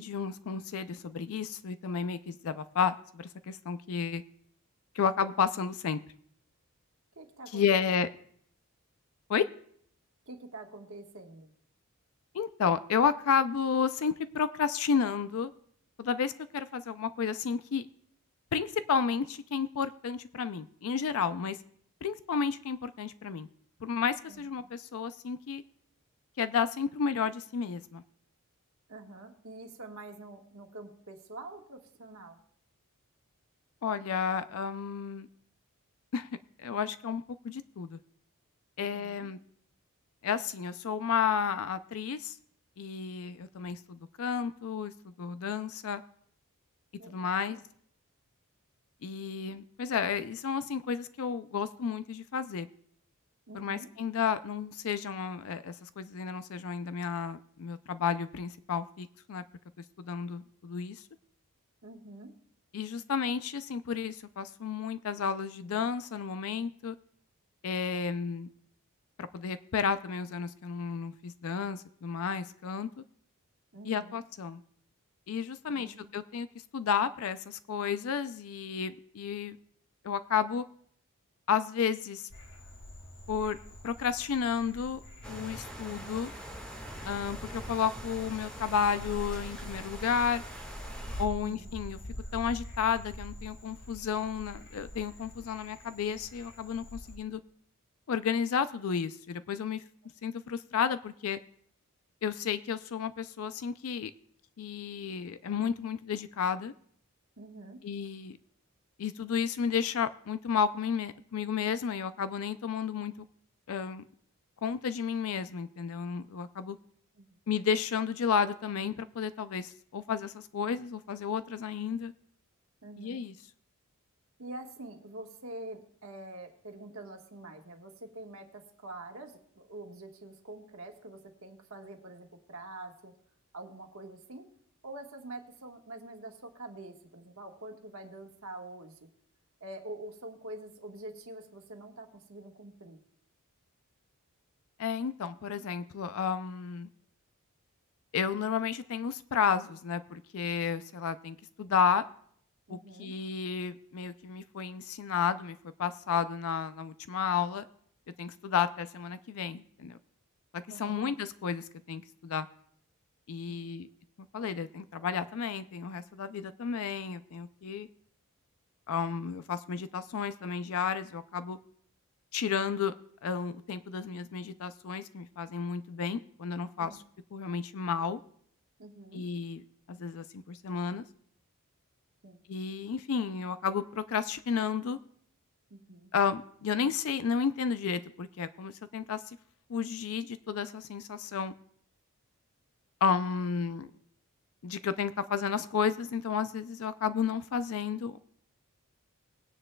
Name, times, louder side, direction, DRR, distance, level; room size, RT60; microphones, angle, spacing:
voice 1, 0.0-4.2 5.0-6.0 7.5-8.1 9.3-9.5 12.3-15.5 16.0-17.9 18.5-21.6 22.0-23.5 23.8-25.6 26.4-28.0 33.8-35.3 36.1-36.3 36.6-38.0 38.8-39.4 40.2-42.4 42.8-46.0 47.1-47.6 49.0-52.7 53.5-59.4 60.0-61.0 62.7-67.0 67.6-68.5 69.2-72.9 73.8-74.6 75.3-76.5 76.7-79.6 80.0-80.7 81.5-82.3 83.3-83.6 83.8-85.0 85.3-86.3 87.0-90.4 91.2-92.0 92.3-97.4 98.1-99.8 100.2-101.4 102.2-104.1 104.6-106.7 107.8-108.4 109.0-113.1 113.7-114.0 114.6-116.8 117.5-122.1 123.0-123.3 144.8-146.9 148.1-152.0 152.7-157.6 158.2-160.0 160.5-162.5 163.3-163.9 164.3-167.9 168.9-171.6 172.3-172.9 173.2-176.9 177.3-178.2 179.1-179.6 179.9-181.0 182.5-185.0 186.1-189.4 189.7-191.5 193.0-193.9 194.6-198.2, left 6 dB, 70° left, 13 dB, 0.4 m, -32 dB
voice 2, 7.2-8.1 10.3-11.5 24.3-24.7 28.9-32.4 38.8-39.3 47.0-47.6 53.5-53.9 61.8-62.3 73.7-74.2 75.7-76.1 91.3-91.7 107.4-107.8 117.1-117.3 122.8-123.2 124.4-133.1 133.5-134.5 134.8-139.1 139.6-143.0 152.7-153.1 160.7-161.1 163.5-163.8 176.8-177.0 178.8-179.2 182.2-182.4 185.7-186.1, right 2 dB, 65° right, 3 dB, 1.4 m, -46 dB
Frog, 82.3-97.2, left 1 dB, 55° left, 2.0 m, -46 dB
sound 1, 85.2-91.3, equal, 5° left, 1.6 m, -42 dB
20.5 x 9.8 x 2.2 m, 0.64 s
head